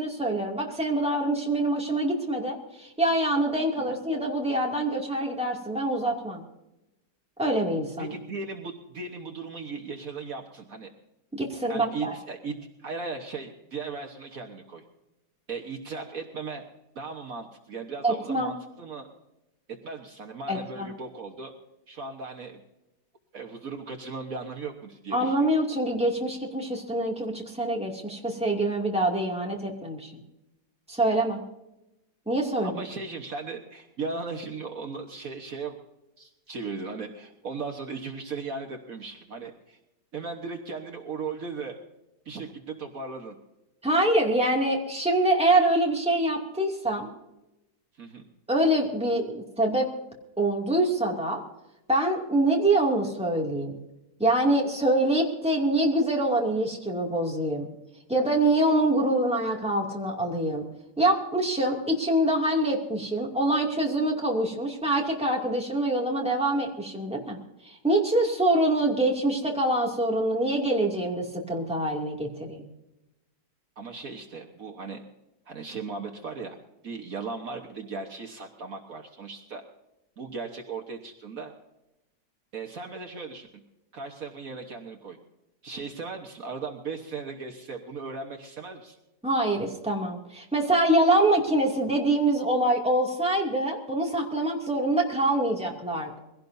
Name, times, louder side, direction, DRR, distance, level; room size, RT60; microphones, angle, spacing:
voice 1, 0.0-6.4 7.4-8.1 11.3-12.1 18.0-18.5 20.5-20.9 25.1-30.2 30.9-31.4 32.3-32.8 43.8-47.1 48.5-49.9 50.4-51.4 51.9-53.8 54.2-57.7 58.1-60.6 61.0-67.4 67.6-72.6 89.2-96.2, right 1 dB, 5° right, -1 dB, 2.4 m, -25 dB
voice 2, 8.0-10.9 11.7-14.8 15.5-16.6 16.9-19.1 19.7-21.5 21.9-22.6 23.3-25.5 32.6-35.8 36.2-39.8 40.1-41.8 42.2-43.4 47.9-48.2 73.8-75.0 75.5-76.6 76.8-79.6 80.2-81.5 82.5-83.5 83.9-85.2 85.6-89.0, right 4 dB, 55° right, 2 dB, 1.6 m, -37 dB
22.5 x 17.0 x 2.7 m, 0.94 s
omnidirectional pair, 1.8 m